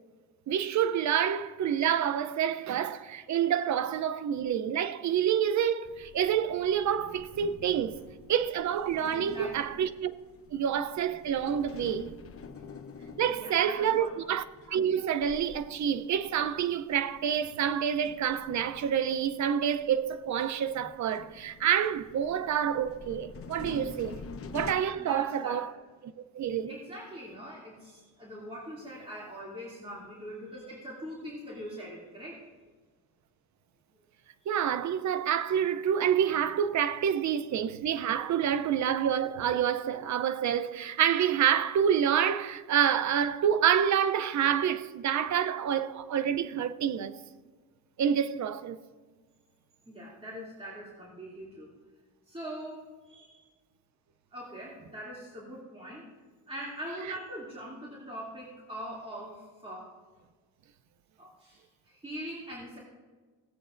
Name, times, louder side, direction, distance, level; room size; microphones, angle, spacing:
voice 1, 0.5-8.0 8.3-10.1 10.5-12.2 13.2-24.2 24.5-25.7 26.0-26.7 34.5-47.2 48.0-48.8, right 9 dB, 50° right, 0.6 m, -28 dB
sound 1, 5.8-24.7, left 5 dB, 40° left, 0.9 m, -48 dB
voice 2, 9.1-9.7 12.0-12.1 13.3-14.1 25.0-25.6 26.7-32.4 36.9-37.0 49.9-51.7 52.3-53.5 54.3-56.0 56.5-59.9 61.2-62.8, equal, 15° right, 2.6 m, -42 dB
17.0 x 7.9 x 2.5 m
cardioid pair, 105°, 37 cm